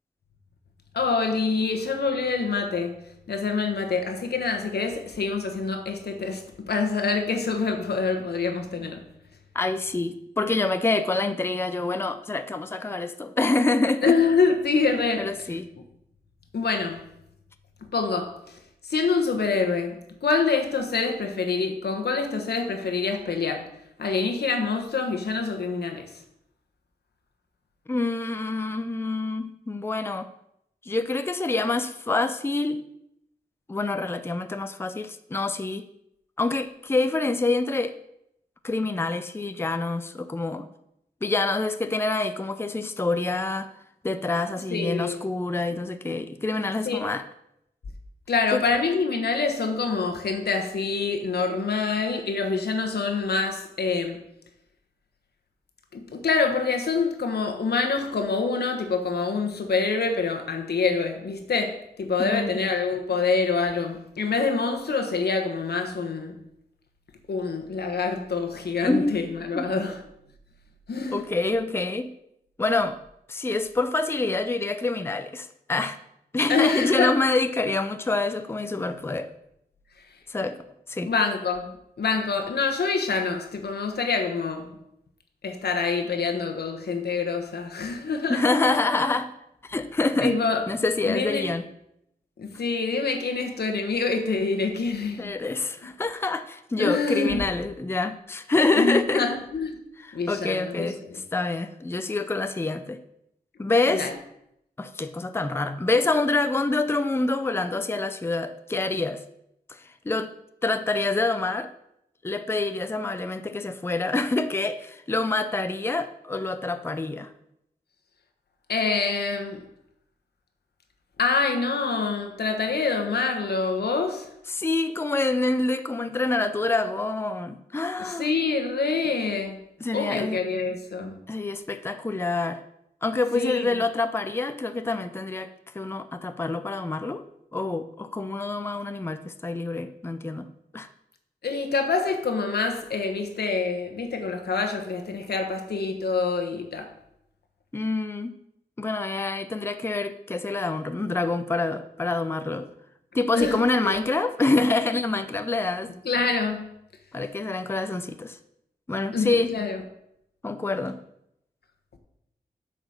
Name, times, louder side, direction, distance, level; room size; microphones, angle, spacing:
voice 1, 0.9-3.0 3.3-9.0 14.0-15.5 16.5-17.1 17.9-18.6 18.8-23.7 24.0-26.1 44.7-45.2 46.8-47.0 48.3-54.2 55.9-66.4 67.3-70.0 70.9-71.2 76.5-77.2 81.0-84.8 85.4-88.4 90.2-90.7 91.0-91.5 92.4-95.3 95.8-95.9 96.8-97.4 98.8-99.8 100.1-101.2 103.9-104.1 118.7-119.7 121.2-124.3 128.0-129.6 129.9-131.2 133.3-133.7 141.4-146.9 153.3-153.9 156.0-156.7 159.1-159.8, left 4 dB, 90° left, 1.2 m, -26 dB
voice 2, 9.5-14.2 15.2-15.7 27.9-30.3 30.8-32.8 33.7-35.8 36.4-37.9 38.6-40.7 41.2-43.7 44.0-47.2 48.5-48.6 62.2-62.5 68.8-69.3 69.5-69.7 71.1-72.1 72.6-73.0 73.3-76.0 76.3-79.3 80.3-80.6 80.9-81.1 88.3-89.3 89.6-90.4 90.7-91.6 95.2-99.2 100.3-101.0 101.3-103.0 103.6-104.1 104.8-109.2 109.7-109.8 110.1-110.3 110.6-111.7 112.2-117.3 124.5-128.3 129.8-130.4 131.3-132.6 133.0-135.5 135.7-137.2 137.5-140.5 140.7-140.9 147.7-148.4 148.8-152.7 153.1-155.9 157.1-158.4 158.9-159.5 160.4-161.0, left 3 dB, 15° left, 0.5 m, -26 dB
8.2 x 5.0 x 6.4 m
wide cardioid pair, 115°, 16 cm